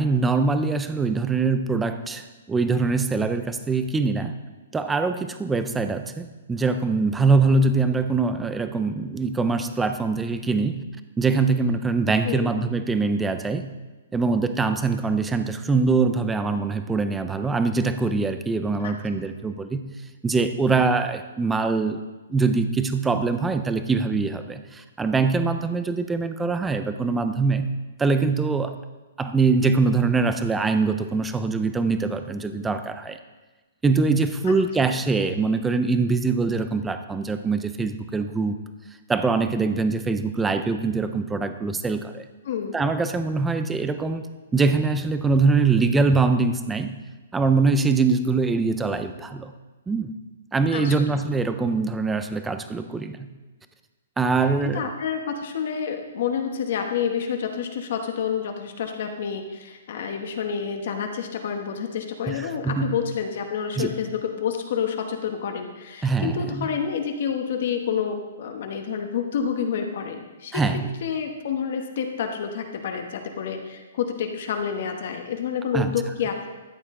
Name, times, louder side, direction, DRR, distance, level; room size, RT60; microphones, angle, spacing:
voice 1, 0.0-4.3 4.7-10.8 11.2-13.7 14.1-19.8 20.2-22.0 22.3-27.6 28.0-28.7 29.2-33.2 33.8-38.6 39.1-42.2 42.7-44.2 44.5-47.0 47.3-49.5 49.9-50.1 50.5-53.3 54.2-54.8 62.3-62.9 63.8-63.9 66.0-66.7 70.5-70.8 75.7-75.9, right 4 dB, 5° right, 9 dB, 0.4 m, -23 dB
voice 2, 34.4-34.9 42.4-42.7 50.7-51.2 54.7-76.5, left 7 dB, 40° left, 4 dB, 1.0 m, -29 dB
13.5 x 9.5 x 3.7 m, 1.2 s
hypercardioid pair, 180°, 0 cm